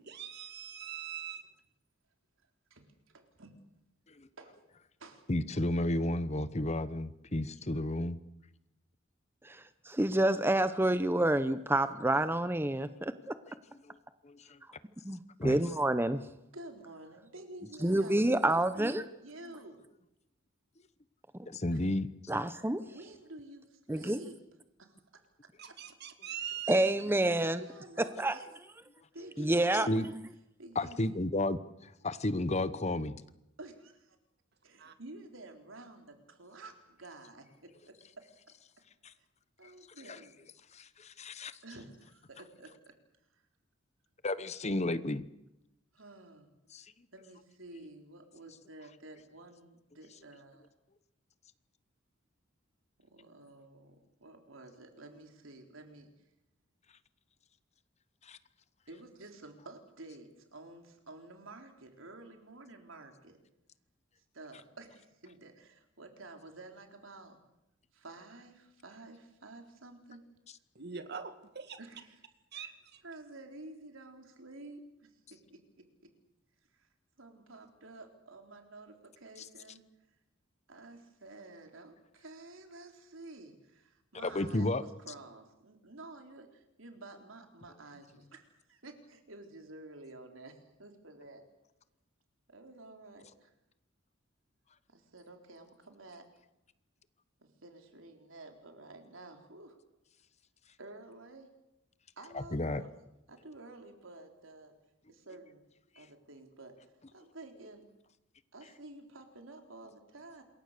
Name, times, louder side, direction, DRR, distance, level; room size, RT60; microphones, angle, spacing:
voice 1, 0.0-1.4 25.6-27.0 34.8-34.9 70.8-71.8 72.5-73.0, right 8 dB, 55° right, 9 dB, 2.1 m, -42 dB
voice 2, 2.7-3.6 4.4-4.6 5.0-5.3 16.5-19.8 21.7-21.8 22.5-24.4 24.8-25.2 25.7-25.8 26.3-26.8 27.3-28.5 29.1-29.9 30.6-31.2 33.6-34.2 34.6-38.3 39.6-40.5 41.6-43.0 43.3-43.4 45.9-46.5 47.1-50.7 53.0-56.1 58.9-63.4 64.3-67.4 67.9-70.2 71.8-72.2 72.5-72.7 73.0-75.9 76.7-76.9 77.2-79.8 80.7-91.5 92.5-93.5 94.9-96.3 97.4-99.8 100.8-101.5 102.2-104.7 105.1-105.7 106.0-107.9 108.5-110.4, right 2 dB, 90° right, 4 dB, 3.8 m, -51 dB
voice 3, 5.3-8.2 13.9-14.0 14.2-14.6 15.4-15.6 21.5-22.1 29.9-30.1 30.7-33.2 39.0-39.1 39.6-39.7 40.1-40.2 40.7-41.6 44.2-45.2 46.7-46.8 58.2-58.4 84.2-84.8 102.3-102.8, left 1 dB, 35° left, 14 dB, 1.0 m, -32 dB
voice 4, 9.4-13.3 15.0-16.2 17.8-19.0 22.3-22.8 23.9-24.2 26.7-27.6 28.0-28.3 29.4-29.9, right 1 dB, 10° right, 12 dB, 0.8 m, -28 dB
27.0 x 22.0 x 6.8 m, 0.88 s
head